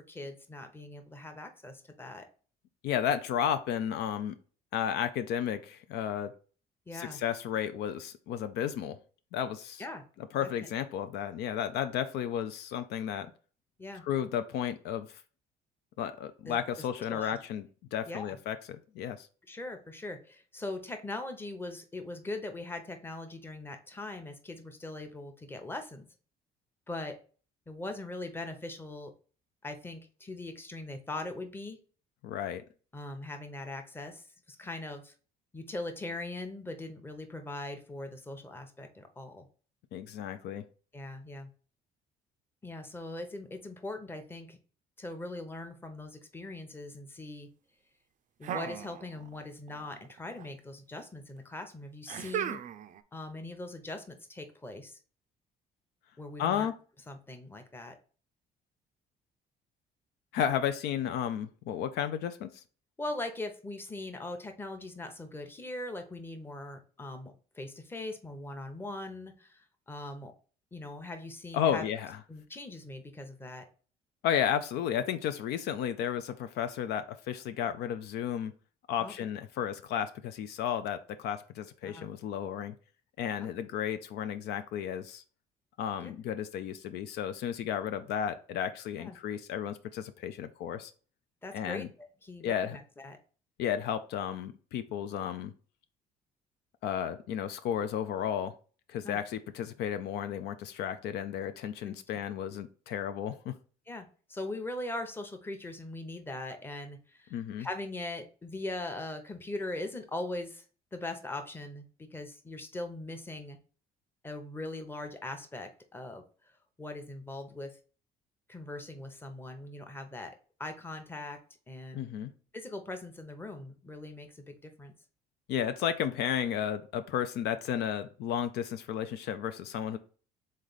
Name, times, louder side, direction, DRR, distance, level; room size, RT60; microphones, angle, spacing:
voice 1, 0.1-2.2 6.9-7.2 9.8-10.0 10.4-10.5 13.8-14.0 16.5-17.4 18.1-18.4 19.5-26.1 26.9-27.1 27.7-29.1 29.6-31.8 32.9-35.1 35.5-39.5 40.9-41.5 42.6-44.6 45.0-47.5 48.4-52.6 53.1-55.0 56.2-56.7 57.1-57.9 63.0-70.3 70.7-71.8 72.3-73.6 79.0-79.1 81.8-82.1 86.0-86.1 89.0-89.2 91.4-93.2 99.0-99.2 101.9-102.0 103.9-110.6 110.9-113.6 114.2-116.2 116.8-117.8 118.5-120.3 120.6-121.4 121.7-122.1 122.5-124.9, left 2 dB, 15° left, 6 dB, 0.8 m, -41 dB
voice 2, 2.8-4.4 4.7-6.3 6.9-9.0 9.3-9.8 10.3-13.3 14.0-15.2 16.0-19.3 32.2-32.6 39.9-40.7 56.4-56.8 60.3-62.6 71.5-72.2 74.2-78.5 78.9-82.7 83.2-85.2 85.8-90.9 91.5-91.9 92.4-92.8 93.6-95.5 96.8-98.5 98.9-103.6 107.3-107.7 121.9-122.3 125.5-130.0, left 9 dB, 75° left, 10 dB, 0.4 m, -33 dB
old ninja grunt, 48.4-49.4 49.7-50.5 52.1-53.0, right 9 dB, 50° right, 0.4 m, -37 dB
3.8 x 3.3 x 4.0 m, 0.39 s
cardioid pair, 110°, 17 cm